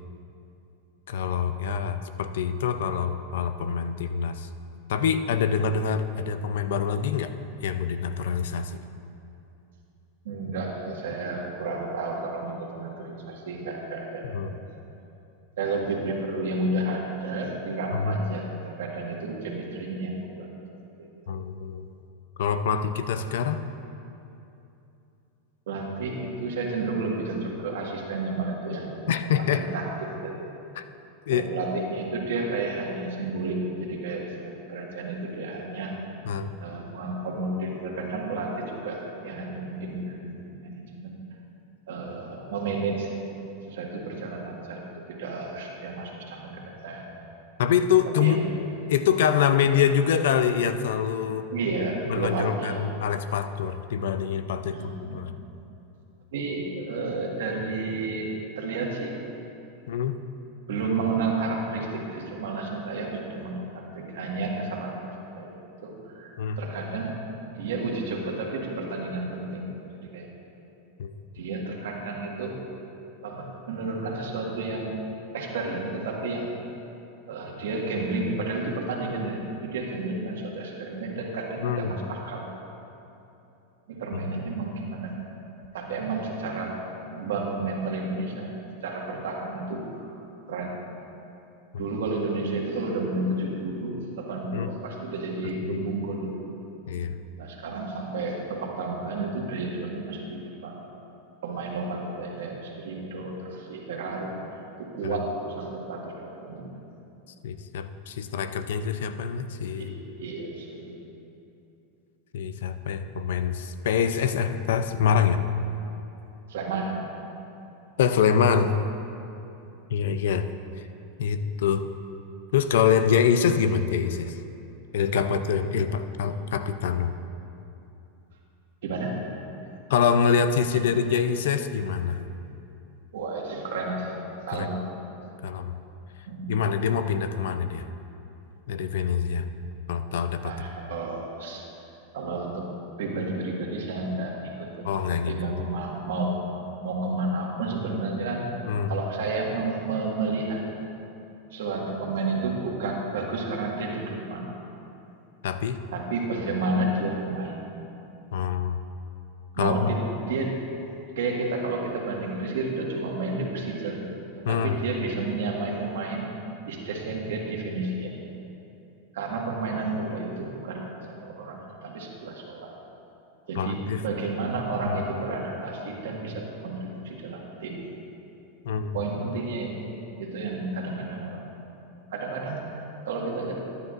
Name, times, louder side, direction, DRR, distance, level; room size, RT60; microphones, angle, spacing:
voice 1, 1.1-4.5 4.9-7.3 7.6-8.8 14.3-14.5 17.9-18.2 21.3-21.9 22.4-23.6 29.1-29.7 30.8-30.9 31.3-31.5 36.2-36.5 47.6-48.4 48.9-51.5 52.1-55.4 59.9-60.2 66.4-66.6 71.0-71.1 81.6-81.9 84.1-84.4 91.7-91.9 94.5-94.7 95.6-95.8 96.9-97.2 105.0-105.2 107.4-110.0 112.3-115.4 118.0-118.7 119.9-120.5 121.2-121.9 122.5-124.4 124.9-127.1 129.9-132.2 134.5-134.7 135.4-135.7 136.5-137.9 138.7-139.5 139.9-140.5 144.8-145.7 148.6-148.9 155.4-155.8 158.3-158.8 159.6-159.9 164.4-164.8 173.6-174.0 174.9-175.0 178.6-178.9, left 7 dB, 80° left, 11 dB, 0.5 m, -25 dB
voice 2, 10.2-14.5 15.6-20.5 21.0-21.4 25.7-28.9 29.5-30.4 31.3-36.0 36.6-41.2 41.9-43.1 43.7-47.1 48.2-48.6 51.5-52.8 54.7-55.3 56.3-59.2 60.7-65.5 65.8-67.3 67.6-70.3 71.3-72.6 73.2-75.0 75.3-76.5 77.3-82.5 83.9-85.2 85.7-86.7 87.1-88.5 88.8-90.1 90.5-90.8 91.8-96.4 97.4-100.9 101.4-104.3 104.8-106.8 109.7-111.0 116.5-116.9 128.8-129.2 133.1-134.2 134.5-134.8 136.3-136.5 140.4-141.7 142.1-148.5 148.9-150.6 151.5-154.5 155.9-157.5 159.6-160.0 160.3-160.5 161.1-164.0 164.4-166.2 166.7-168.1 169.1-172.7 173.5-177.8 178.9-179.9 180.2-181.5 182.1-183.6, right 3 dB, 85° right, -1 dB, 1.6 m, -31 dB
13.5 x 9.9 x 2.5 m, 2.9 s
hypercardioid pair, 120°, 0 cm